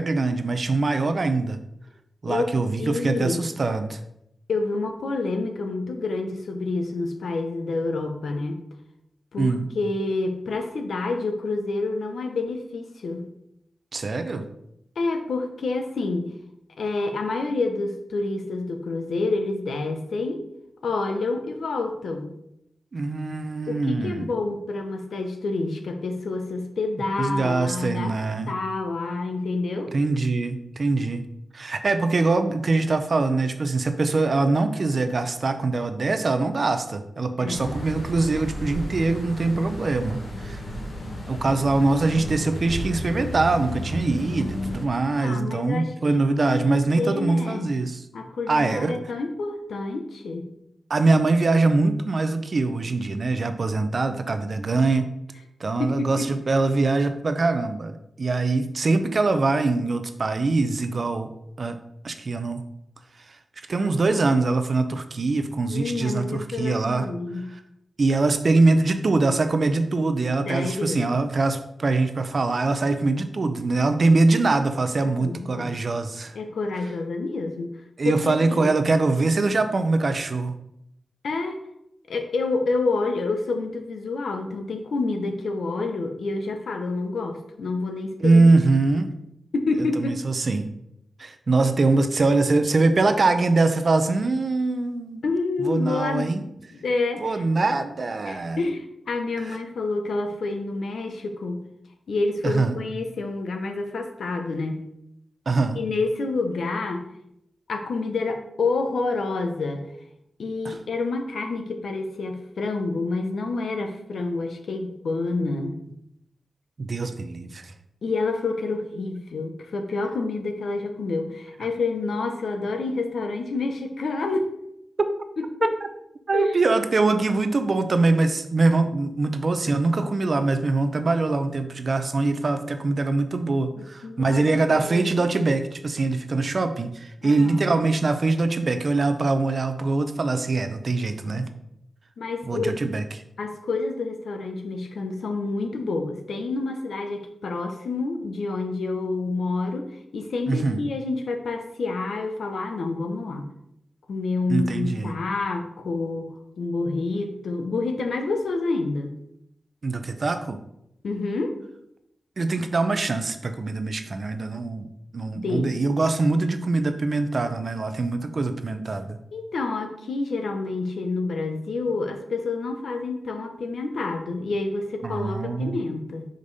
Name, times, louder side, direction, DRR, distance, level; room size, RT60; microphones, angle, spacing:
voice 1, 0.0-1.6 2.2-4.0 9.4-9.7 13.9-14.5 22.9-24.3 27.2-28.5 29.9-31.2 31.5-40.6 41.3-48.0 48.5-48.9 50.9-55.1 55.6-61.3 61.6-61.8 62.0-62.6 63.7-67.1 67.5-67.6 68.0-76.3 78.0-80.5 88.2-89.1 89.8-90.7 91.2-95.2 95.6-96.4 97.2-98.7 99.5-99.6 102.4-102.8 105.5-105.8 110.6-110.8 116.8-117.7 126.3-141.4 142.5-143.0 150.5-150.8 154.5-155.1 159.8-160.6 162.4-164.9 165.1-169.2 175.0-175.8, right 3 dB, 50° right, 9 dB, 0.6 m, -23 dB
voice 2, 2.3-3.4 4.5-8.6 9.3-13.3 15.0-16.3 16.8-20.4 20.8-22.3 23.7-28.1 28.5-29.9 37.4-37.7 45.2-47.7 48.1-50.5 55.8-56.3 65.7-67.5 70.4-71.1 75.0-75.7 76.3-77.8 78.0-78.7 81.2-81.6 82.1-88.6 89.5-90.2 95.2-97.4 98.2-101.6 102.1-104.8 105.7-107.1 107.7-109.8 110.4-115.8 118.0-124.5 125.6-125.7 126.3-126.6 133.8-135.5 137.2-137.7 141.2-141.4 142.2-142.7 143.4-149.9 150.1-153.4 154.1-156.3 156.6-159.1 161.0-161.6 165.3-165.7 169.3-176.2, left 3 dB, 85° left, 5 dB, 0.8 m, -28 dB
sound 1, 37.5-44.9, left 1 dB, 70° left, 1.7 m, -33 dB
5.1 x 5.1 x 4.1 m, 0.79 s
wide cardioid pair, 90°, 0 cm